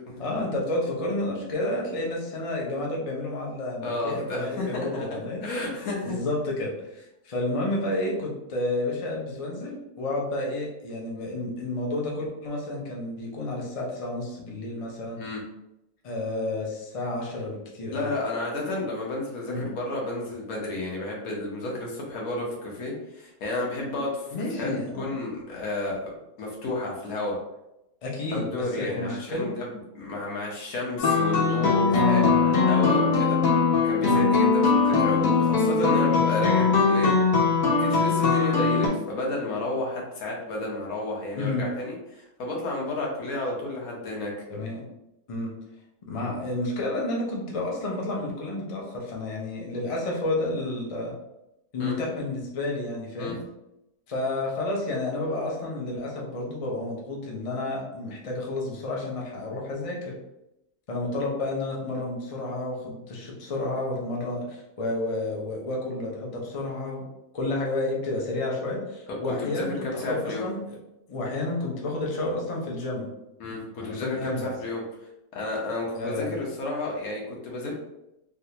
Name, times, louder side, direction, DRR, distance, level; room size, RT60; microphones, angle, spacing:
voice 1, 0.2-5.4 6.0-15.2 16.0-18.1 19.5-19.7 24.3-25.0 28.0-29.5 31.9-32.5 34.0-34.3 41.3-41.7 44.5-44.8 45.3-45.5 46.1-51.2 51.7-53.4 54.1-60.2 60.9-67.0 67.3-70.6 71.1-73.1 73.8-74.5 75.9-76.4, left 2 dB, 45° left, -2 dB, 0.4 m, -30 dB
voice 2, 3.8-6.2 15.2-15.4 17.9-24.3 24.6-26.1 26.4-27.3 28.3-33.4 33.8-37.1 37.6-44.3 51.8-51.9 53.2-53.4 69.2-70.4 73.4-74.8 75.3-77.7, left 2 dB, 70° left, -2 dB, 1.3 m, -31 dB
sound 1, 31.0-38.9, left 4 dB, 90° left, 1.2 m, -21 dB
3.4 x 2.5 x 2.8 m, 0.88 s
omnidirectional pair, 1.6 m